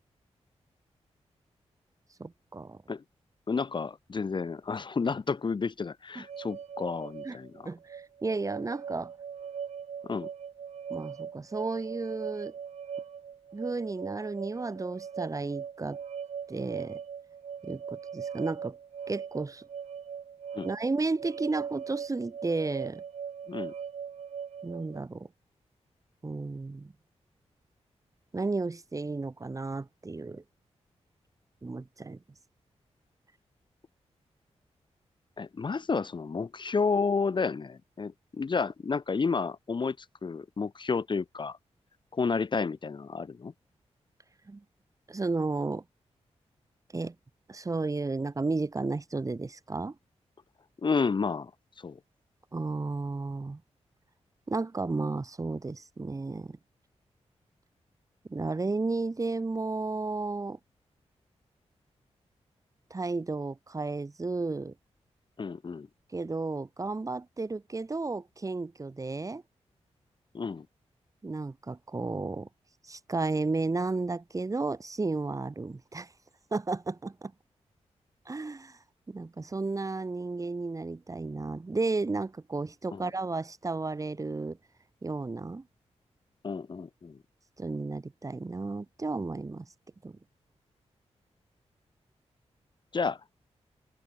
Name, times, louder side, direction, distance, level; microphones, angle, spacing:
voice 1, 2.2-2.8 6.2-6.3 7.2-7.4 7.6-9.1 10.9-12.6 13.5-16.0 16.5-17.0 17.6-18.8 19.1-19.6 20.6-23.0 24.6-25.3 26.2-26.9 28.3-30.4 31.6-32.2 44.5-44.6 45.1-45.8 46.9-47.2 47.5-50.0 52.5-53.6 54.5-56.6 58.3-60.6 62.9-64.7 66.1-69.4 71.2-72.5 72.8-76.1 76.5-77.3 78.3-78.8 79.1-84.6 85.0-85.6 87.6-89.7 90.0-90.2, right 3 dB, 30° right, 2.2 m, -33 dB
voice 2, 3.5-7.7 10.0-10.3 20.5-20.7 23.5-23.7 35.4-40.0 40.2-41.6 42.1-43.5 50.8-51.5 51.8-52.0 65.4-65.9 70.3-70.6 82.9-83.1 86.4-87.2 92.9-93.2, left 5 dB, 45° left, 1.3 m, -31 dB
sound 1, 6.2-25.0, right 7 dB, 75° right, 1.3 m, -40 dB
wide cardioid pair, 100°, 11 cm